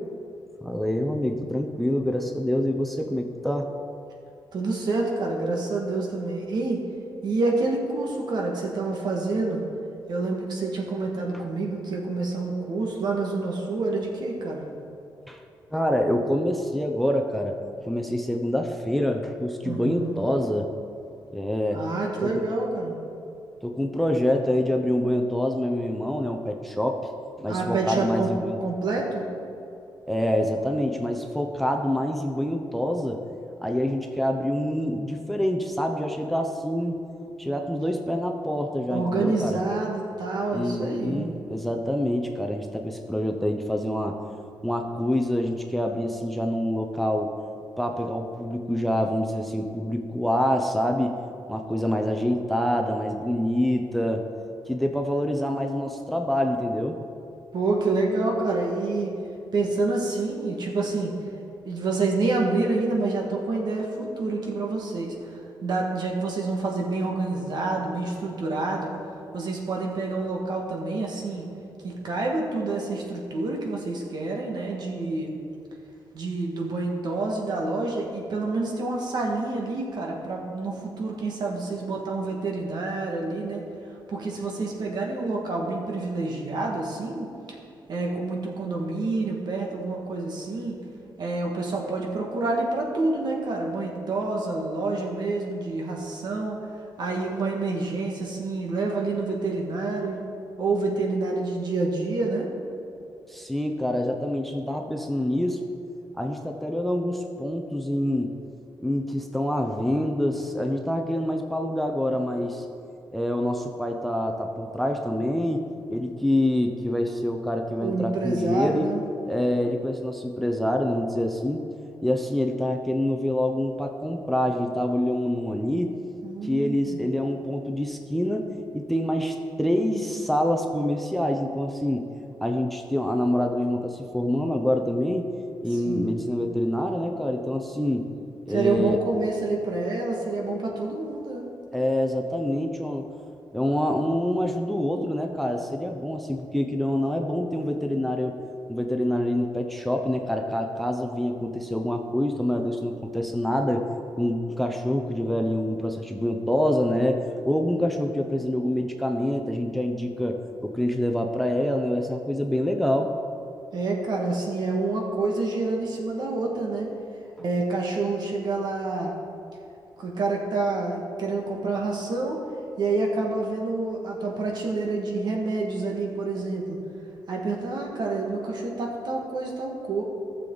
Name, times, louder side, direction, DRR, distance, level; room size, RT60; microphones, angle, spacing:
voice 1, 0.6-3.7 15.3-15.4 15.7-17.6 17.8-20.7 21.3-21.9 22.2-22.4 23.6-27.1 27.4-28.6 30.1-33.2 33.6-37.0 37.4-39.6 40.5-44.2 44.6-47.4 47.8-51.1 51.5-54.3 54.7-57.0 103.3-105.6 106.2-108.3 108.8-112.6 113.1-118.9 119.3-121.7 122.0-126.0 126.4-132.1 132.4-135.3 135.6-138.1 138.5-139.0 141.7-143.2 143.5-148.3 148.7-153.9 154.2-163.2, left 1 dB, ahead, 3 dB, 0.6 m, -26 dB
voice 2, 4.5-6.8 7.2-9.6 10.1-14.7 19.6-20.2 21.7-23.0 27.4-28.3 28.6-29.3 38.9-41.2 57.5-59.1 59.5-61.1 61.6-65.2 65.6-68.9 69.3-71.5 71.8-75.3 76.1-83.6 84.1-87.3 87.9-90.8 91.2-96.6 97.0-100.2 100.6-102.5 117.8-119.0 126.2-127.0 135.7-136.1 138.5-141.5 163.7-166.9 167.4-169.1 170.0-172.4 172.8-176.8 177.3-180.0, right 3 dB, 65° right, 0 dB, 1.7 m, -28 dB
14.5 x 6.9 x 4.0 m, 2.6 s
wide cardioid pair, 130°, 8 cm